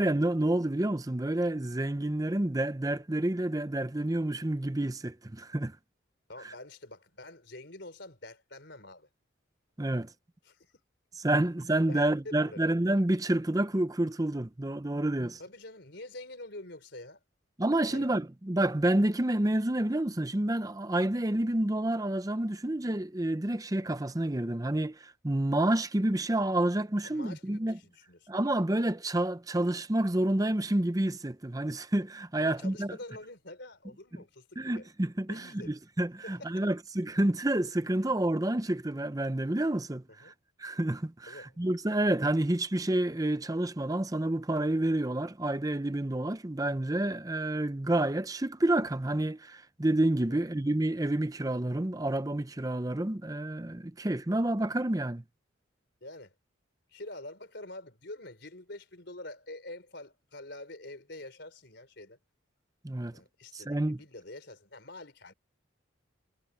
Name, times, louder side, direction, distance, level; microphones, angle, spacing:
voice 1, 0.0-5.8 9.8-10.1 11.1-15.4 17.6-27.8 28.3-33.0 34.6-40.3 40.6-55.2 62.8-63.1 63.5-64.0, right 1 dB, 15° right, 0.6 m, -29 dB
voice 2, 6.3-9.1 10.4-10.7 11.9-12.6 15.4-17.2 17.9-18.1 27.0-28.3 32.4-34.9 35.3-35.8 36.2-36.6 40.1-40.3 41.3-41.5 50.3-50.4 56.0-56.3 56.9-62.2 63.1-65.3, left 2 dB, 55° left, 5.1 m, -46 dB
head